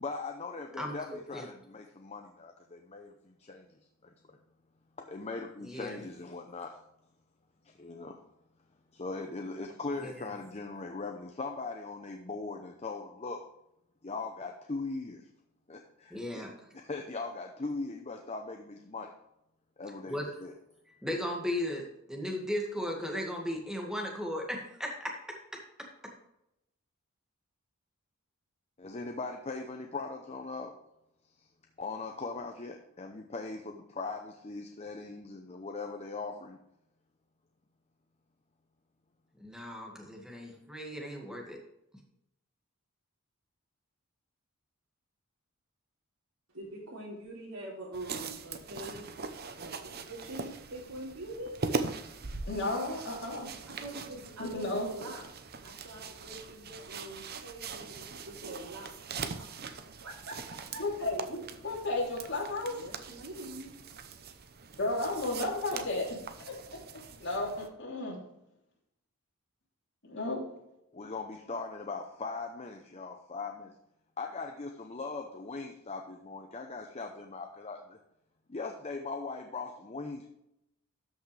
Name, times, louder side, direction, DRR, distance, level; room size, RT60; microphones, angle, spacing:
voice 1, 0.0-3.7 4.0-4.1 5.0-6.8 7.6-8.2 8.9-13.4 14.0-15.3 15.7-16.5 16.7-19.1 19.8-20.5 28.8-30.7 31.4-31.5 31.8-36.6 70.9-73.7 74.2-78.0 78.5-80.3, left 3 dB, 30° left, 3 dB, 0.7 m, -40 dB
voice 2, 5.6-6.0 10.0-10.2 16.1-16.5 20.1-20.3 21.0-21.8 22.1-25.1 39.4-41.6, left 1 dB, 5° right, 0 dB, 2.0 m, -36 dB
voice 3, 46.5-49.1 49.6-51.7 53.7-55.2 55.6-59.5 59.8-60.8 62.6-63.7, right 1 dB, 80° right, -5 dB, 3.3 m, -44 dB
sound 1, 47.9-67.7, right 4 dB, 45° right, 0.8 m, -41 dB
voice 4, 52.5-53.5 54.4-54.9 60.8-62.7 64.8-66.0 66.4-66.5 67.2-68.2 70.1-70.4, left 2 dB, 55° left, -3 dB, 3.2 m, -33 dB
13.0 x 6.0 x 3.3 m, 0.84 s
head